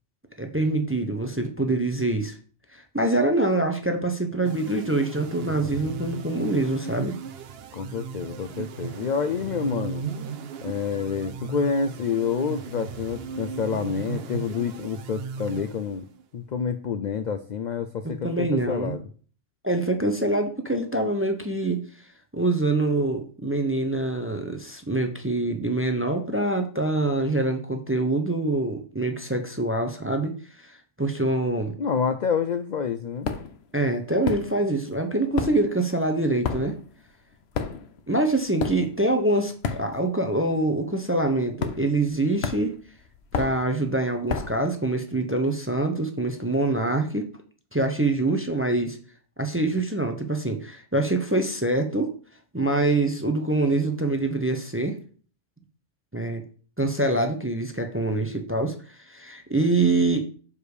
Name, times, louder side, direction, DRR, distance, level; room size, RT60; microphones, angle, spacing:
voice 1, 0.4-2.4 2.7-7.1 18.0-18.9 19.6-21.8 22.3-31.8 33.7-36.7 38.1-42.7 43.3-47.3 47.7-49.0 49.4-52.1 52.5-55.0 56.1-56.4 56.8-58.8 59.1-60.3, right 2 dB, 15° right, 6 dB, 0.5 m, -25 dB
sound 1, 4.4-16.2, right 6 dB, 60° right, 0.8 m, -36 dB
voice 2, 7.7-10.0 10.6-16.1 16.3-19.0 31.8-33.3, left 6 dB, 70° left, 10 dB, 0.4 m, -28 dB
sound 2, 33.2-33.6 34.2-34.9 35.1-40.3 40.5-40.8 41.6-42.1 42.4-44.7, left 6 dB, 55° left, 1.0 m, -32 dB
6.8 x 4.9 x 4.8 m, 0.42 s
omnidirectional pair, 1.4 m